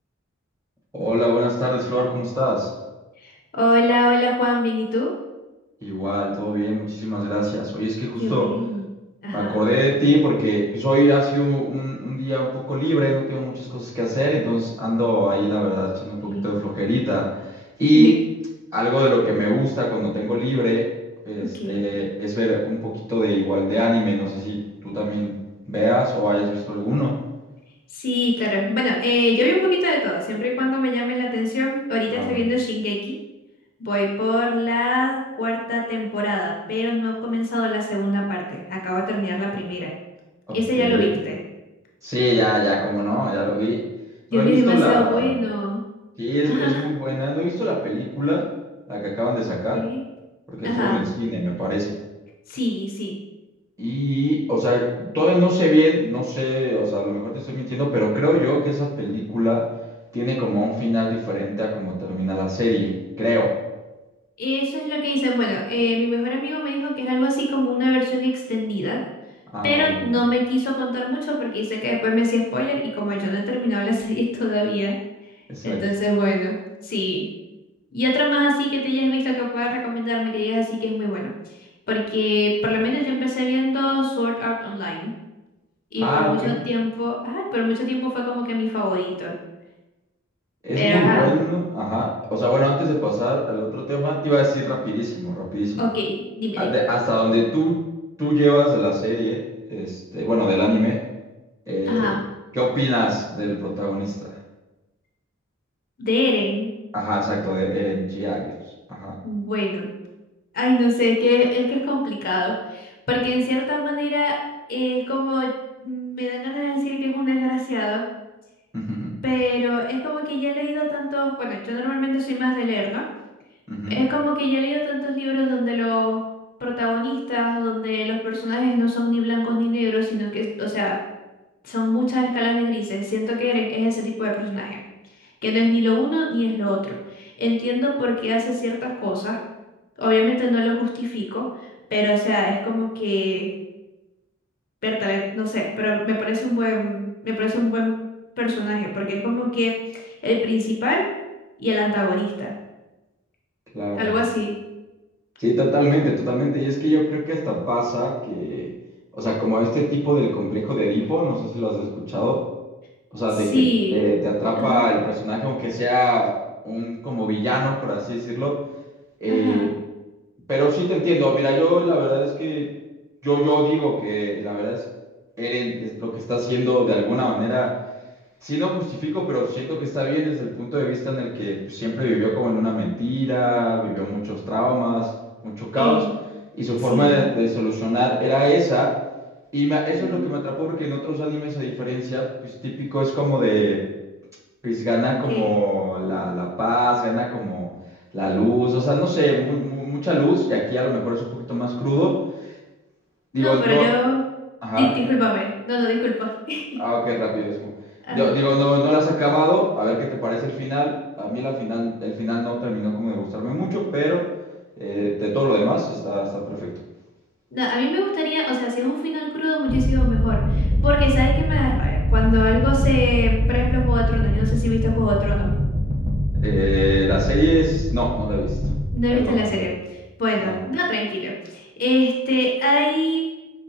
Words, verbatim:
Hola, buenas tardes, Flor, ¿cómo estás? Hola, hola Juan, ¿bien y tú? Igual, todo bien, muchísimas gracias. Oye, es que Qué justo bueno. me Ajá. acordé de ti porque pues, hoy ha sido un, un día un poco libre, no tengo muchas cosas que hacer, entonces ando ahí, la verdad, echando un poquito de Sí. flojerita. Y algo de lo que me gusta cuando tengo libre, Ok. este, es ver un poquito de igual de anime, no sé si tú también veas o hayas visto alguno. Sí, claro. Bueno, eh, yo vi un poquito de todo, siempre y cuando me llame la atención. Ahorita estoy Ah, viendo Shingeki. Voy por la cuarta temporada, pero no he comenzado la segunda parte. Acabo de terminar la primera. Ese ok. ya lo viste. Sí, ya, ya, como no, ya lo vi. No he Dios mío, es visto demasiado la... bueno. Sí, es, es muy buena. No he visto la película, la que acaban de sacar, Ok. porque estuvo en el Ajá. cine, me parece. Sí, sí. Y, o sea, todavía no sé bien, no sé, o sea, a lo mejor te estoy mintiendo, pero creo yo que esa película tiene como un final diferente a cómo termina la serie, creo. Eso es lo que dicen. Bueno, eh, mi mejor amigo me dijo que es algo así como una versión extendida, Ah, pero ok. no me quiso contar mucho porque dice que después me hacía spoiler y como yo no he terminado la serie todavía, Exacto. entonces bueno, sí. Y otra más así que te hayas visto que puedas recomendarme, que digas así que es muy bueno. Porque por lo menos yo empecé viendo Sword Art Online y por Ah, ok. mucho tiempo, ay, por mucho tiempo fue como que mi favorito. Es Pero muy ajá, bueno, ajá. O sea, bueno, antes de pasar al otro tema, te iba a decir rapidísimo, rapidísimo. ok, dime, a- dime. de- hasta donde tú, tú llevas de la serie, este, bueno, del anime, eh, Ajá, ¿qué opinas del protagonista? de Eren. Ajá, exacto, de Eren Jaeger. Ajá. Bueno. Ay, no sé, es que es que es complicado, porque en cierta manera es como, me dan ganas de decir que es un desgraciado, Ujú, pero es como que ya he leído tantos, bueno, yo normalmente soy más de leer, ¿no? ujú. Es como que ya he leído tantos libros donde los protagonistas, donde los personajes no son ni blancos ni negros, sino que, o sea, son muchas escalas de grises. Siento que Eren es ese tipo de personaje, que no es ni lo uno ni es lo otro. Entiendo por qué hace ciertas cosas, obviamente no lo justifico, pero o sea, es como que, Bertalet, no sé, pero me parece un buen, me parece un buen personaje, porque es como que el principal y el antagonista, algo Claro. así. Sí, totalmente, totalmente. Y es que yo creo que hasta pasa que, o sea, como este tipo del complejo de Edipo, no sé si lo has escuchado. O sea, de que Sí, te, te ajá, atrapa el personaje, aunque sea un como villano, por así decirlo. Eh, ajá, pero sí te entiendo. Mira, yo la verdad es que yo, yo digo que la verdad es Eren es lo que está haciendo de alguna manera. Sí, no justifico, pero siento que está bien desde el punto de vista en el que pues, siempre vivió como en una mentira, vivió muchos traumas, mucho caos, ey, y su forma de, sí, de solucionar era esa. Y me- eso es lo que me ujú, atrapó, porque en otros animes, a diferencia, pues típico es como de pues gana ok, como la, la paz, gana como la luz, o sea, no sé, mu- mu- mucha luz, y aquí a lo mejor es un poquito más crudo. Digo, no, pero no, yo, di- ajá, discúlpame, no, no, disculpa. ah, ok, rapidísimo. Yo, Ajá, digo, no, no la has acabado, a ver qué te parece el final. A mí la final, el final no terminó como de gustarme mucho, pero eh, de todo lo demás está, está perfecto. no, a mí me gustaría, o sea, si es un final crudo, muchísimo mejor. Porque, ¿sabes qué me da rabia? Cuando algo se, por ejemplo, Juego de Tronos, yo no sé si viste Juego de Tronos. Eh, las series, no, no la he visto, ¿No viste la perdón. serie? Bueno, No. no, tranquilo. Este, hay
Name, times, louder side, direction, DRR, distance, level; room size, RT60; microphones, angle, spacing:
voice 1, 0.9-2.7 5.8-8.6 9.3-18.2 18.7-20.9 21.3-25.4 25.7-27.2 32.1-32.4 40.5-41.1 42.0-43.8 44.3-45.4 46.2-48.5 48.9-49.8 50.5-51.9 53.8-59.7 60.1-63.6 69.5-70.1 75.5-75.8 86.0-86.6 90.6-95.9 96.6-97.8 98.2-99.4 99.7-101.0 101.7-102.2 102.5-104.1 106.9-108.6 108.9-109.2 118.7-119.1 123.7-124.0 153.7-154.2 155.4-158.7 159.1-162.4 163.1-163.7 163.9-166.4 166.6-168.6 169.2-169.7 170.5-172.7 173.2-174.8 175.4-177.8 178.4-185.1 185.4-186.1 186.6-189.0 189.5-193.8 194.6-197.7 198.1-202.5 203.3-203.9 204.6-205.1 206.8-207.7 208.1-214.3 214.8-216.7 226.4-228.6 229.1-229.5 230.4-230.6, equal, 15° right, -6 dB, 1.0 m, -22 dB
voice 2, 3.2-5.1 8.2-8.9 9.2-9.6 16.2-16.4 17.9-18.2 21.4-21.8 27.9-33.1 33.8-39.9 40.5-41.4 44.3-45.8 46.4-46.8 49.7-50.0 50.6-51.0 52.5-53.1 60.7-60.8 64.4-69.0 69.6-74.9 75.6-76.5 76.8-77.3 77.9-81.3 81.9-85.1 85.9-89.3 90.8-91.3 95.8-96.8 101.8-102.2 106.0-106.7 109.2-109.9 110.5-114.3 114.7-115.5 115.8-118.0 119.2-123.0 123.9-126.2 126.6-130.9 131.6-134.8 135.4-139.4 140.0-141.5 141.9-143.5 144.8-147.9 148.4-151.1 151.6-152.5 153.9-154.5 163.5-164.0 164.6-164.8 169.3-169.7 185.8-186.1 186.9-187.2 190.1-190.3 195.1-195.5 203.3-204.2 204.7-206.8 208.0-208.3 217.5-225.5 228.9-233.2, left 1 dB, 45° left, 0 dB, 0.6 m, -23 dB
sound 1, 219.7-229.8, equal, 30° right, 0.7 m, -21 dB
4.8 x 3.3 x 2.7 m, 1.1 s
head